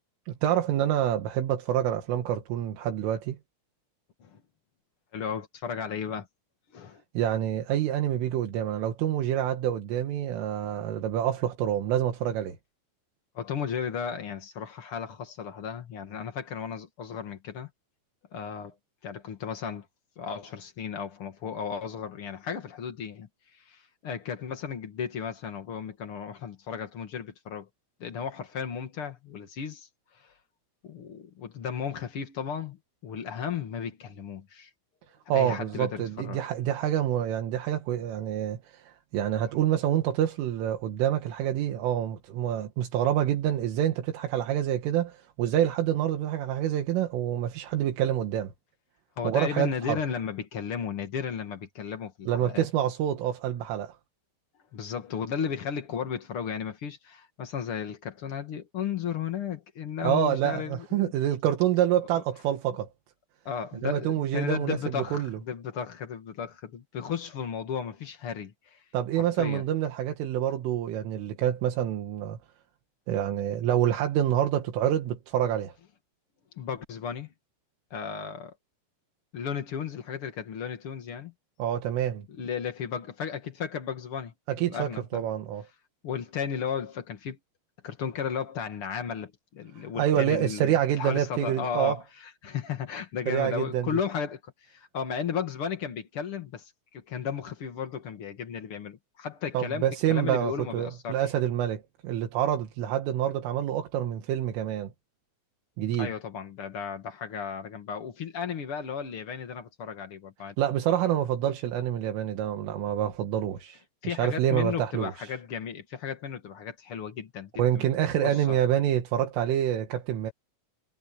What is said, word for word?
تعرف ان انا بحب اتفرج على افلام كرتون لحد دلوقتي. اللي هو بتتفرج على ايه بقى؟ يعني اي انمي بيجي قدامي، انا لو توم وجيري عدى قدامي آه ده بقف له احترام، لازم اتفرج عليه. هو توم وجيري ده يعني الصراحة حالة خاصة لوحدها. يعني أنا فاكر وأنا ز- أصغر من كده. آه يعني كنت مثلا في عشر سنين أو فما فوق أو أصغر، يعني حاجة في الحدود دي يعني. آه كانت مثلا جدتي مثلا وأبوي وأمي كانوا وإحنا بنتفرج على توم وجيري بيتفرجوا، لأن هو حرفيا ممتع ولذيذ و- ودمهم خفيف طبعا، والأهم ما بيتكلموش. أي اه حد بيقدر بالظبط، دي دي يتفرج. ح- دي حاجه م... يعني دي حاجه كوي... يعني يعني هتقول مثلا وانت طفل قدامك الحاجه دي، اه مت- م- مستغربه جدا ازاي انت بتضحك على حاجه زي كده، وازاي لحد النهارده بتضحك على حاجه زي كده ومفيش حد بيتكلم قدامك. هو مجرد تقريبا حاجات نادرا بتتحرك. لما بيتكلموا، نادرا لما بيتكلموا في لما الحلقات. بتسمع صوت اه في قلب حلقه. بالظبط، وده اللي بيخلي الكبار بيتفرجوا. يعني مفيش مثلا زي الكرتون عادي، انظر هناك انه اه مش لا عارف. الكرتون ده اللي هو بتاع الاطفال فقط. اه انما توم ده وجيري يعني ده ده دب مناسب طخ لكله. دب طخ دب طخ دب- بيخش في الموضوع، مفيش هري. طب ايه مثلا من حرفيا. ضمن الحاجات اللي برضو يعني اللي كانت مثلا يعني لو لحد النهارده بتتعرض بتتفرج عليها؟ باكس باني، آه لوني تيونز، الحاجات اللي كانت من لوني تيونز يعني. اه تمام. لا لا، في بق... فا... اكيد فاكر باكس باني اكيد فاكر الارنب ده. طبعا اه. والتاني اللي هو ف- كان في كرتون كده اللي هو بتاع النعامه اللي بت... ايوه اللي هي والقرد اللي السريعه جدا بتحاول اللي هي يصطاد. اه بتجري دي اه اه. ده سريعه جامد قوي، جدا دي. كلهم حاجات. اه مع ان باكس باني كان بيتكلم بس كان دمه خفيف برضه، كان بيعجبني اللي بيعمله، حتى الكلام طب الكلام اللي سيمبا بيقوله ما كنت بيأثرش. الاسد الملك اللي اتعرض لحد النهارده اتعمل له اكتر من فيلم كمان ايوه جديد. طبعا، ده ده ده حاجه على جنب بقى. وفي الانمي بقى اللي هو الياباني ده انا بتفرج عليه برضه عادي. لا بصراحه انا ما بفضلش الانمي الياباني ده، لا ما بفضلوش. في مش عارف ليه حاجات ما منه بتبقى حاجات برتاحلوش. جميل، في حاجات منه بتبقى حاجات حلوه جدا جدا، ويمكن اخر انمي وقصه. ياباني اتفرجت عليه كابتن ماجد.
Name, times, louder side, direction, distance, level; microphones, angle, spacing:
voice 1, 0.3-3.4 7.2-12.6 35.3-48.5 49.2-50.0 52.3-54.0 60.0-62.9 63.8-65.4 68.9-72.4 73.1-75.7 81.6-82.3 84.5-85.6 90.0-92.0 93.3-93.9 99.5-104.9 105.8-106.1 110.6-115.1 117.6-120.3, right 11 dB, 80° right, 4.4 m, -27 dB
voice 2, 5.1-6.3 6.7-7.0 13.3-17.7 18.3-18.7 19.0-19.8 20.1-27.7 28.0-30.3 30.8-32.8 33.0-34.7 35.3-36.4 49.2-52.7 54.7-61.1 62.1-62.2 63.4-68.8 69.1-69.6 76.6-77.3 77.9-78.5 79.3-81.3 82.3-85.2 86.0-87.4 87.8-101.2 106.0-110.5 114.0-117.8 118.2-118.6, left 7 dB, 85° left, 1.2 m, -34 dB
omnidirectional pair, 5.7 m